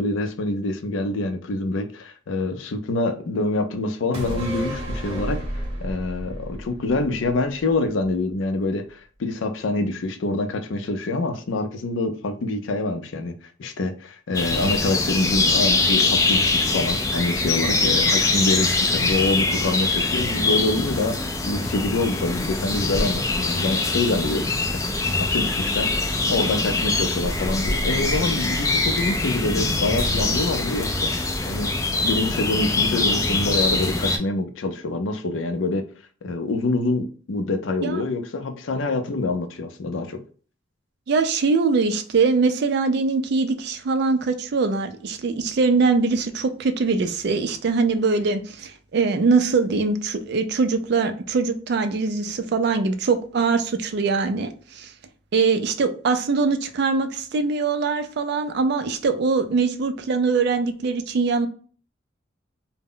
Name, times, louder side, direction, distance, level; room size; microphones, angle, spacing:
voice 1, 0.0-5.4 5.8-13.3 13.6-24.7 25.2-31.7 32.0-35.8 36.2-40.2, left 2 dB, 80° left, 0.4 m, -26 dB
sound 1, 4.1-7.7 8.0-8.1, right 1 dB, 35° right, 0.8 m, -31 dB
sound 2, 14.3-34.2, left 3 dB, 15° left, 0.3 m, -23 dB
voice 2, 41.1-54.9 55.3-61.5, right 4 dB, 60° right, 0.4 m, -22 dB
2.0 x 2.0 x 3.7 m
head